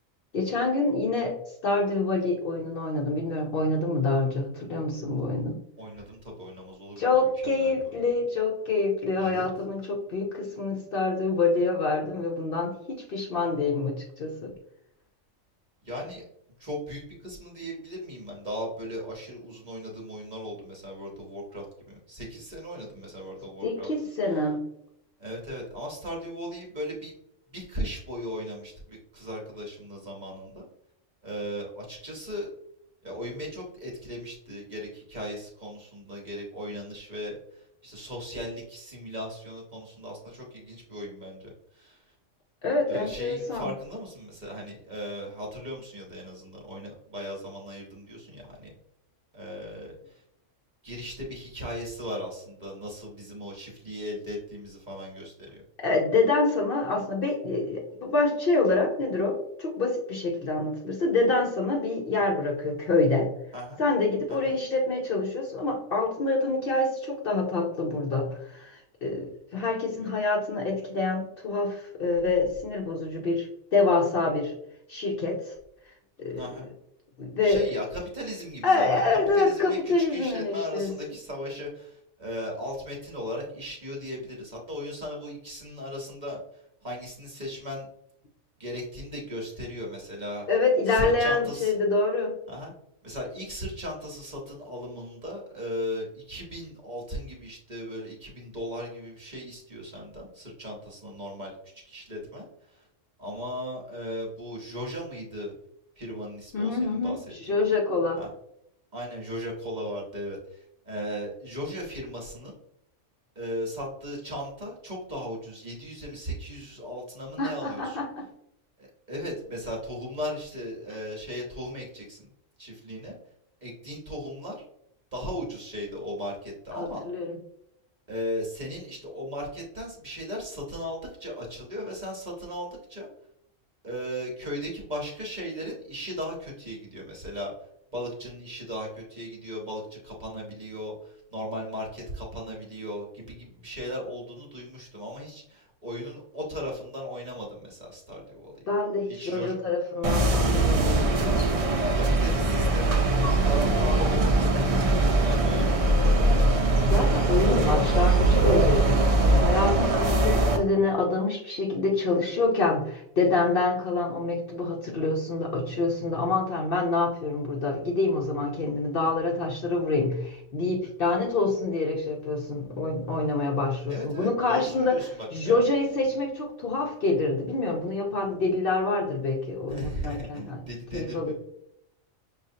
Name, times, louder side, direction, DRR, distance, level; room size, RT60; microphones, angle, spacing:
voice 1, 0.3-1.3 1.6-5.6 7.0-14.5 23.6-24.6 42.6-43.7 55.8-63.3 63.8-73.5 73.7-74.5 74.9-75.5 76.2-76.5 77.2-77.6 78.6-80.9 90.5-92.3 106.5-108.2 117.4-118.2 126.8-127.4 148.7-151.5 156.5-175.0 175.3-180.6 180.9-181.3, left 3 dB, 55° left, 0 dB, 0.7 m, -26 dB
voice 2, 5.8-7.1 7.6-7.9 9.2-9.5 15.8-16.2 16.6-23.9 24.2-24.4 25.2-27.1 27.5-30.6 31.2-32.5 33.0-42.0 42.9-48.7 49.3-50.2 50.8-55.6 63.5-63.8 64.3-64.5 70.0-70.1 76.4-76.7 77.4-78.9 79.3-87.9 88.6-90.4 90.9-91.7 92.5-92.7 93.0-101.5 101.8-102.9 103.2-105.5 106.0-107.3 108.2-108.3 108.9-112.5 113.3-118.0 118.8-122.3 122.6-123.1 123.6-124.6 125.1-127.0 128.1-133.1 133.8-137.5 137.9-148.7 149.2-149.6 150.4-151.0 151.9-153.1 153.4-156.6 173.9-175.6 179.7-181.3, equal, 40° right, -2 dB, 1.0 m, -37 dB
sound 1, 150.0-160.6, right 2 dB, 55° right, 0.3 m, -22 dB
6.1 x 2.4 x 2.6 m, 0.75 s
omnidirectional pair, 1.3 m